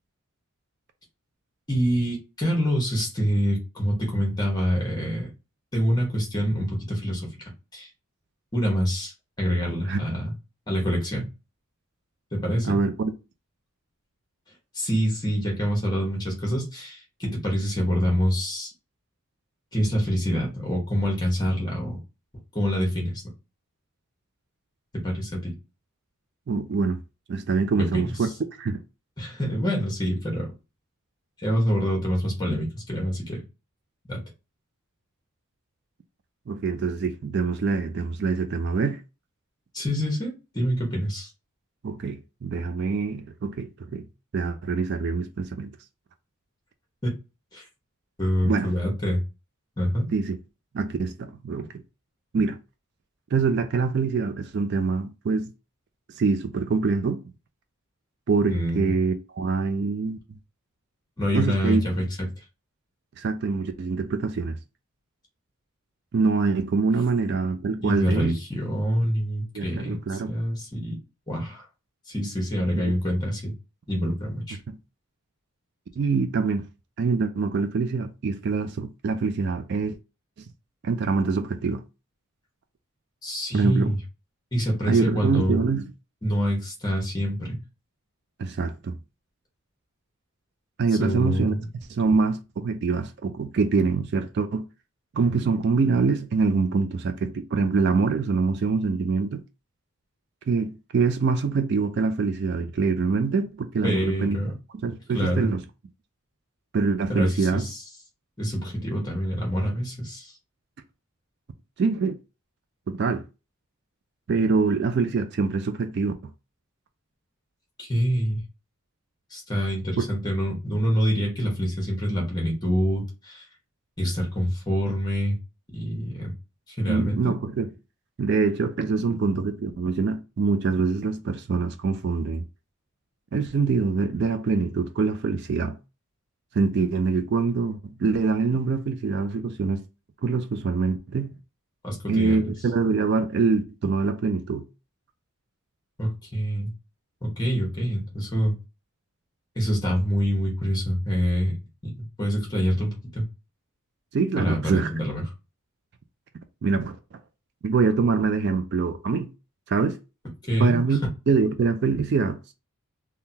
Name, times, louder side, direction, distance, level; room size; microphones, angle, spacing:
voice 1, 1.7-5.3 5.7-7.4 7.7-7.9 8.5-10.3 10.7-11.3 12.3-12.8 14.7-18.7 19.7-22.0 22.5-23.2 25.0-25.5 27.9-28.3 29.2-30.5 31.4-33.4 34.1-34.2 39.7-41.3 47.0-47.1 47.5-47.6 48.2-49.2 49.8-50.1 58.5-58.9 61.2-62.0 62.4-62.5 67.8-70.9 71.3-71.6 72.1-73.5 73.9-74.6 83.2-84.0 84.5-85.6 86.2-87.6 91.0-91.6 103.8-104.6 105.1-105.5 107.1-107.8 108.4-110.3 117.8-118.4 119.3-123.4 124.0-125.4 125.7-126.3 126.8-127.3 141.8-142.4 146.0-146.7 147.2-148.5 149.5-151.6 151.8-153.2 154.4-155.2 160.5-160.8, equal, 20° left, 1.2 m, -26 dB
voice 2, 12.6-13.1 26.5-27.0 27.3-28.3 28.6-28.8 36.5-39.0 41.8-44.1 44.3-45.7 48.4-48.7 50.1-50.4 50.7-51.7 52.3-52.6 53.3-55.5 56.2-57.2 58.3-60.2 61.3-61.8 63.2-64.6 66.1-68.3 69.5-70.3 74.7-74.8 76.0-76.7 77.0-80.0 80.8-81.8 83.5-83.9 84.9-85.9 88.4-88.9 90.8-91.5 91.9-94.7 95.1-99.4 100.5-104.4 104.8-105.6 106.7-107.6 111.8-112.1 112.9-113.2 114.3-116.1 120.0-120.1 126.9-127.7 128.2-132.4 133.3-135.8 136.5-139.8 140.2-141.3 142.1-144.6 154.1-154.9 156.6-157.0 157.6-159.3 159.7-160.0 160.6-161.0 161.3-162.5, right 4 dB, 50° right, 0.3 m, -24 dB
3.6 x 2.3 x 2.8 m
head